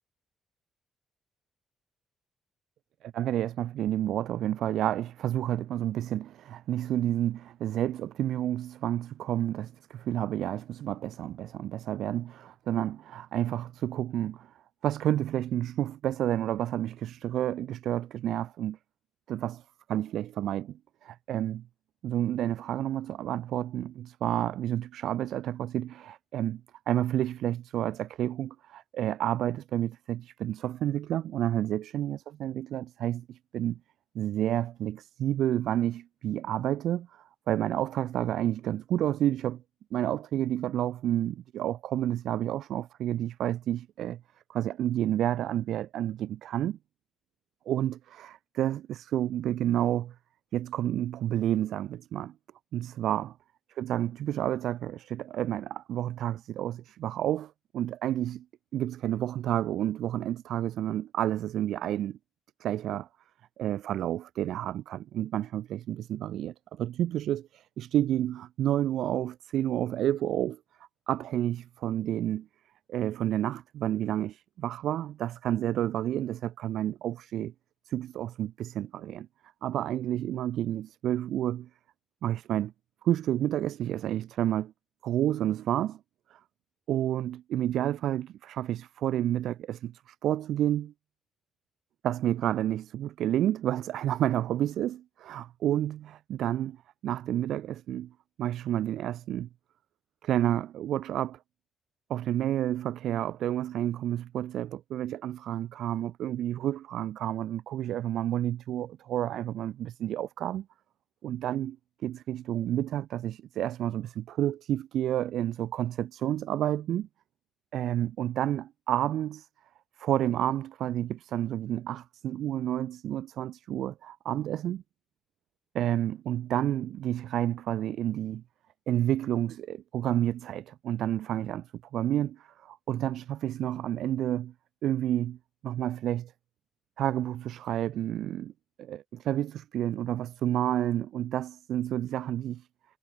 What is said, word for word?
Danke dir erstmal für die lieben Worte auf jeden Fall. Ja, ich versuche halt immer so ein bisschen nicht so in diesen Selbstoptimierungszwang zu kommen, dass ich das Gefühl habe, ja, ich muss immer besser und besser und besser werden, sondern einfach zu gucken, was könnte vielleicht ein Schnuff besser sein oder was hat mich geströ gestört, genervt und d was kann ich vielleicht vermeiden. Ähm, so um deine Frage noch mal zu beantworten, und zwar, wie so ein typischer Arbeitsalltag aussieht. Ähm, einmal vielleicht vielleicht so als Erklärung, äh, Arbeit ist bei mir tatsächlich, ich bin Softwareentwickler und dann halt selbstständiger Softwareentwickler. Das heißt, ich bin sehr flexibel, wann ich wie arbeite, weil meine Auftragslage eigentlich ganz gut aussieht. Ich habe meine Aufträge, die gerade laufen, die auch kommendes Jahr habe ich auch schon Aufträge, die ich weiß, die ich, äh, quasi angehen werde, anwer angehen kann. Und das ist so be genau, jetzt kommt 'n Problem, sagen wir jetzt mal. Und zwar, ich würde sagen, typischer Arbeitstag, äh, steht äh, mein A Wochentag sieht aus, ich wache auf und eigentlich gibt's keine Wochentage und Wochenendtage, sondern alles ist irgendwie ein gleicher, äh, Verlauf, den er haben kann und manchmal vielleicht 'n bisschen variiert. Aber typisch ist, ich stehe gegen neun Uhr auf, zehn Uhr auf, elf Uhr auf, abhängig von den äh, von der Nacht, wann wie lange ich wach war. Das kann sehr doll variieren, deshalb kann mein Aufstehzyklus auch so 'n bisschen variieren. Aber eigentlich immer gegen zwölf Uhr mache ich mein Frühstück, Mittagessen. Ich esse eigentlich zweimal groß und das war's. Und im Idealfall g schaffe ich's vor dem Mittagessen zum Sport zu gehen, das mir grade nicht so gut gelingt, weil's einer meiner Hobbys ist. Und dann nach dem Mittagessen mache ich schon mal den ersten kleiner Watch up auf den Mailverkehr, ob da irgendwas reingekommen ist, WhatsApp, ob irgendwelche Anfragen kamen, ob irgendwie Rückfragen kamen und dann gucke ich einfach mal Monitor tore einfach mal 'n bisschen die Aufgaben und dann geht's Richtung Mittag, dass ich das erste Mal so 'n bisschen produktiv gehe in so Konzeptionsarbeiten. Ähm, und dann abends vor dem Abend quasi gibt's dann so gegen achtzehn Uhr, neunzehn Uhr, zwanzig Uhr Abendessen. Ähm, und dann gehe ich rein quasi in die Entwicklungs äh, Programmierzeit und dann fange ich an zu programmieren und dann schaffe ich's noch am Ende irgendwie noch mal vielleicht Tagebuch zu schreiben, äh, Klavier zu spielen oder was zu malen und das sind so die Sachen, die ich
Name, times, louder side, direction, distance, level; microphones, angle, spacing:
voice 1, 3.0-14.5 14.8-18.8 19.3-19.6 19.9-21.6 22.0-26.6 26.9-33.8 34.1-39.6 39.9-44.2 44.5-46.8 47.7-50.1 50.5-52.3 52.7-53.4 53.8-58.4 58.7-62.2 62.6-63.1 63.6-70.6 71.1-72.5 72.9-77.5 77.9-79.3 79.6-81.7 82.2-82.7 83.0-84.7 85.0-86.0 86.3-86.4 86.9-90.9 92.0-96.8 97.0-98.1 98.4-99.5 100.2-101.4 102.1-110.7 111.2-111.8 112.0-117.1 117.7-119.5 120.0-124.8 125.7-128.4 128.9-134.5 134.8-135.4 135.6-136.3 137.0-138.5 138.8-142.7, right 12 dB, 85° right, 0.3 m, -30 dB
cardioid pair, 145°, 0 cm